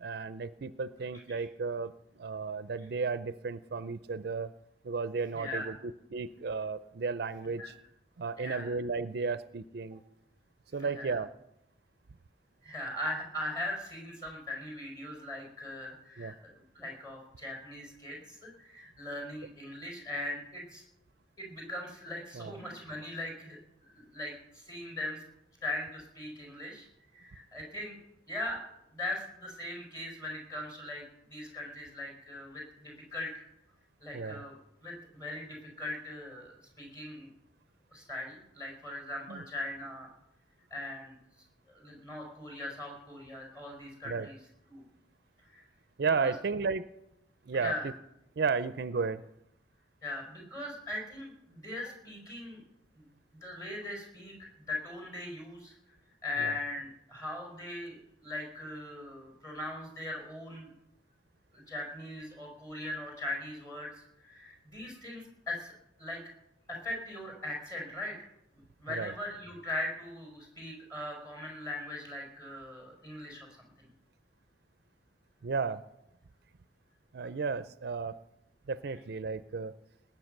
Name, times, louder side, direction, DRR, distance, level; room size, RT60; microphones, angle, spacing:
voice 1, 0.0-4.5 4.8-7.7 8.2-10.0 10.7-11.3 16.2-16.3 22.3-22.5 34.1-34.4 39.3-39.4 44.1-44.3 46.0-46.9 47.5-47.7 48.4-49.2 56.4-56.5 68.9-69.1 75.4-75.8 77.1-78.2 78.7-79.8, right 4 dB, 60° right, 15 dB, 0.5 m, -33 dB
voice 2, 5.3-5.8 7.6-7.7 8.4-8.7 10.8-11.2 12.6-20.8 21.4-25.2 25.6-26.9 27.1-28.0 28.3-28.7 28.9-31.0 31.3-33.4 34.0-34.5 34.8-37.3 37.9-40.1 40.7-41.2 41.7-44.4 44.7-44.8 45.5-45.6 46.2-46.3 47.5-47.9 50.0-52.6 52.9-53.1 53.4-55.7 56.2-60.7 61.5-65.7 66.0-66.2 66.7-68.1 68.8-73.5 73.8-73.9, left 1 dB, 15° left, 0 dB, 4.8 m, -40 dB
19.5 x 8.5 x 6.5 m, 0.85 s
head